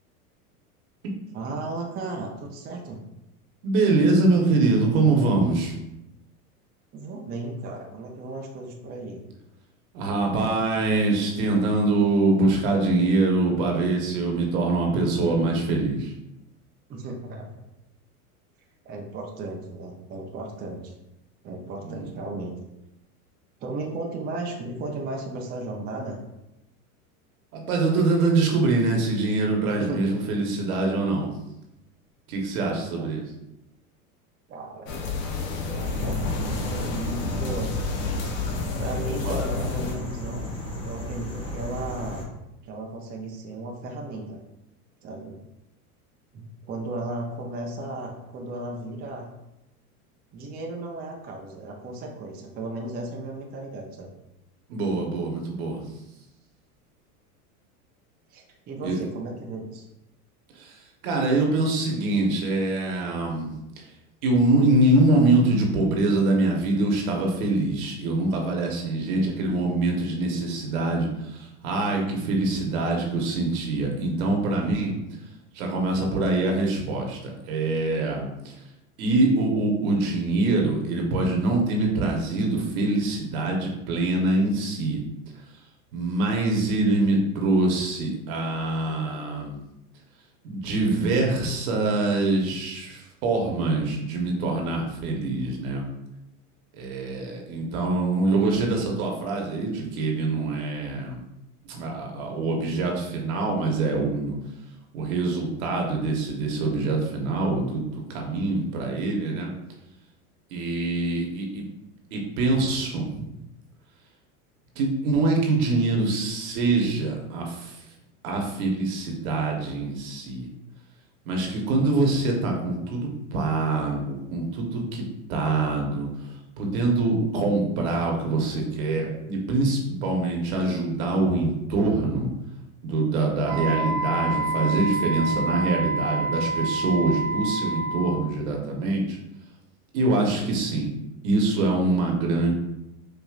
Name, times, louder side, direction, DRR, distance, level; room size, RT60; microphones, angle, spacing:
voice 1, 1.3-3.0 6.9-9.2 16.9-17.4 18.8-20.9 21.4-22.5 23.6-26.2 29.8-30.0 32.6-33.0 34.5-35.0 35.7-37.7 38.8-40.5 40.8-42.2 42.6-44.4 45.0-45.4 46.3-49.3 50.3-54.1 58.3-59.8, right 2 dB, 20° right, 0 dB, 0.5 m, -35 dB
voice 2, 3.6-5.8 9.9-16.1 21.8-22.1 27.5-31.3 32.3-33.2 39.2-39.4 54.7-55.8 58.8-59.0 60.5-60.8 61.0-63.5 64.2-74.9 75.5-78.5 79.0-85.0 85.9-89.6 90.4-95.8 96.7-101.2 101.7-104.3 104.9-109.5 110.5-111.6 112.1-113.3 114.7-117.8 118.2-120.5 121.2-125.0 125.3-132.3 132.8-139.2 139.9-140.9 141.2-142.5, right 2 dB, 65° right, 1 dB, 1.2 m, -24 dB
sound 1, 34.9-39.9, left 4 dB, 65° left, 1.0 m, -30 dB
sound 2, 35.8-42.2, left 1 dB, 10° left, 0.8 m, -34 dB
Wind instrument woodwind instrument, 133.5-138.3, right 2 dB, 85° right, 1.2 m, -27 dB
4.9 x 2.6 x 2.4 m, 0.88 s
hypercardioid pair, 110°, 45 cm